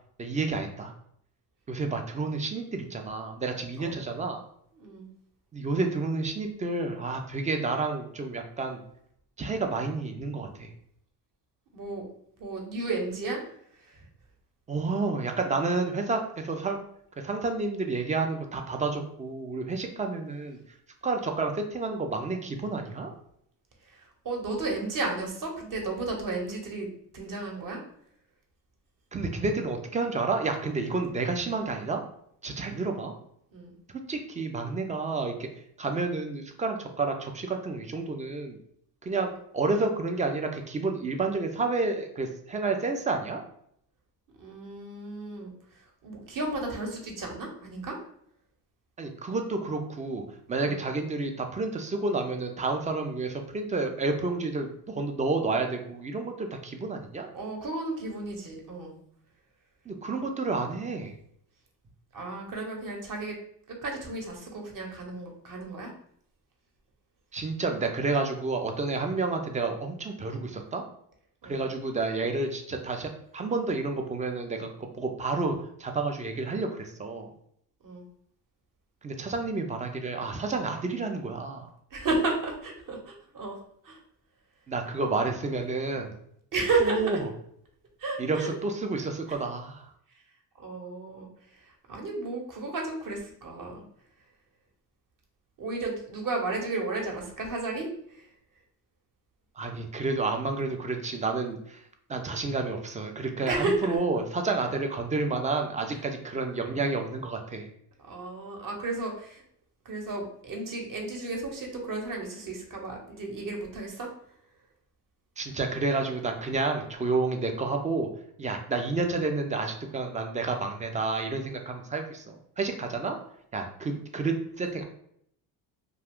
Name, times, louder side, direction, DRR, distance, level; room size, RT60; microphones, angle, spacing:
voice 1, 0.2-0.9 1.7-4.4 5.5-8.8 9.4-10.7 14.7-16.8 17.2-20.6 21.0-23.1 29.1-32.0 32.4-33.1 34.1-35.5 35.8-38.6 39.0-43.4 49.0-57.3 59.9-61.1 67.3-70.8 71.4-74.7 75.0-77.3 79.0-81.7 84.7-86.1 86.8-87.2 88.2-89.9 99.6-101.8 102.1-107.7 115.4-118.1 118.4-123.2 123.5-124.8, right 3 dB, 15° right, 4 dB, 0.4 m, -30 dB
voice 2, 4.7-5.1 11.7-12.0 12.4-13.4 13.8-14.0 23.8-26.9 27.1-27.8 32.7-32.9 33.5-33.7 44.4-48.0 50.6-50.8 57.3-59.0 62.1-63.4 63.7-65.9 71.4-71.6 77.8-78.0 81.9-84.0 86.5-87.1 88.0-88.5 89.3-89.4 90.6-93.8 95.6-98.3 103.5-104.0 105.9-106.0 108.0-109.4 109.8-114.1, right 3 dB, 45° right, 1 dB, 1.0 m, -33 dB
2.4 x 2.3 x 3.5 m, 0.68 s
supercardioid pair, 80°, 47 cm